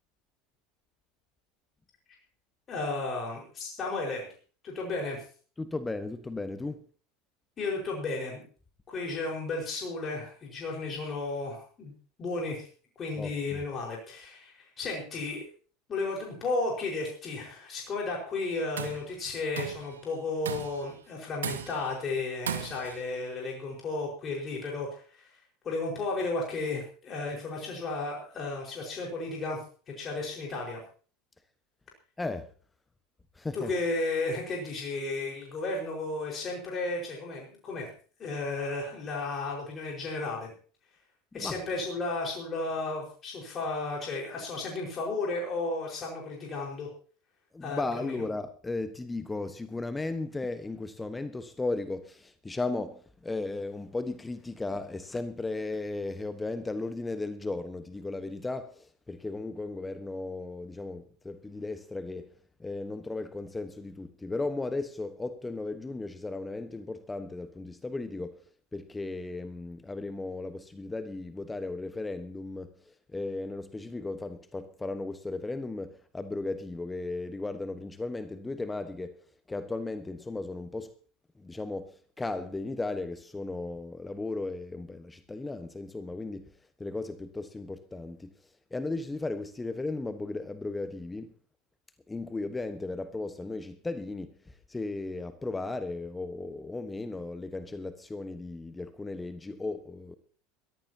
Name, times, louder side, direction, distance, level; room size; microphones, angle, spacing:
voice 1, 2.7-4.3 4.6-5.3 7.6-8.4 8.9-11.9 12.2-12.7 13.0-15.5 15.9-25.4 25.6-30.8 33.5-37.9 38.2-40.5 41.3-46.9 47.6-48.2, left 3 dB, 35° left, 4.9 m, -33 dB
voice 2, 5.6-6.8 13.2-13.6 32.2-32.5 33.3-33.7 41.3-41.6 47.5-62.3 62.6-68.4 68.7-79.2 79.5-80.9 81.4-86.5 86.8-88.3 88.7-91.3 92.1-100.1, left 2 dB, 15° left, 1.3 m, -36 dB
Tools, 18.5-19.1 19.6-19.9 20.5-20.9 21.4-21.9 22.5-23.0, right 8 dB, 80° right, 1.2 m, -36 dB
22.0 x 14.5 x 2.9 m
figure-of-eight pair, 75°, 0 cm